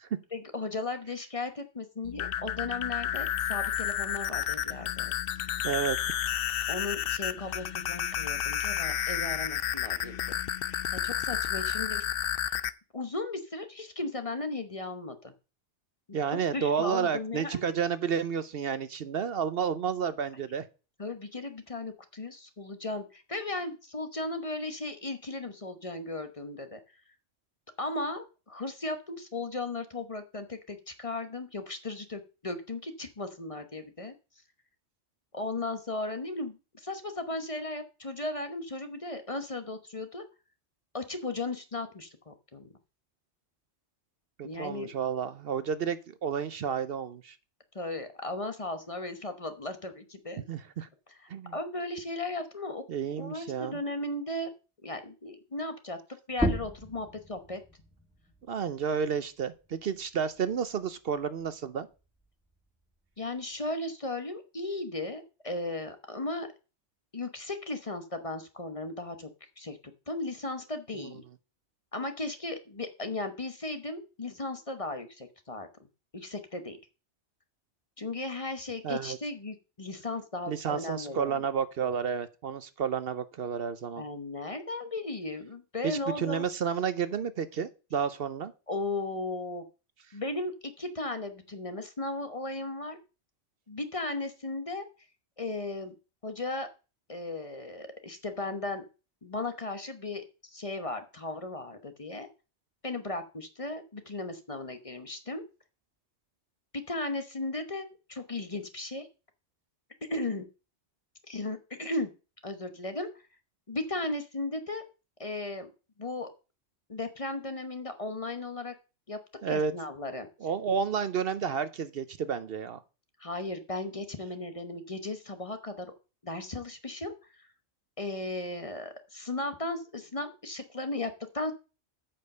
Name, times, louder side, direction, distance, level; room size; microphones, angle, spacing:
voice 1, 0.3-5.1 6.7-10.3 10.7-12.0 12.9-15.3 16.1-16.2 16.5-17.8 21.0-26.8 27.8-34.1 35.3-40.2 40.9-42.7 44.4-44.9 47.7-50.4 51.1-52.8 53.2-54.5 54.8-56.0 56.3-57.6 63.2-66.5 67.1-69.3 69.6-69.8 70.1-71.2 71.9-75.7 76.1-76.8 78.0-81.4 84.0-86.5 88.7-89.6 90.1-93.0 93.7-94.8 95.4-95.9 96.2-96.7 97.1-98.8 99.2-102.3 102.8-105.4 106.7-109.1 110.1-110.5 111.3-112.1 112.4-113.1 113.7-114.8 115.2-115.7 116.0-116.3 116.9-118.7 119.1-119.2 119.5-120.3 123.2-125.9 126.2-127.5 128.0-131.5, left 2 dB, 30° left, 1.0 m, -36 dB
sound 1, 2.0-12.7, left 10 dB, 60° left, 0.7 m, -31 dB
voice 2, 5.6-6.0 16.1-20.7 44.4-47.4 50.5-50.9 51.3-51.5 52.9-53.8 58.5-61.9 71.0-71.1 78.8-79.2 80.5-84.0 85.8-88.5 119.4-119.7 120.4-122.8, right 7 dB, 60° right, 0.8 m, -31 dB
sound 2, 56.3-61.5 61.9-63.7, equal, ahead, 1.7 m, -37 dB
8.7 x 5.3 x 6.5 m
omnidirectional pair, 1.2 m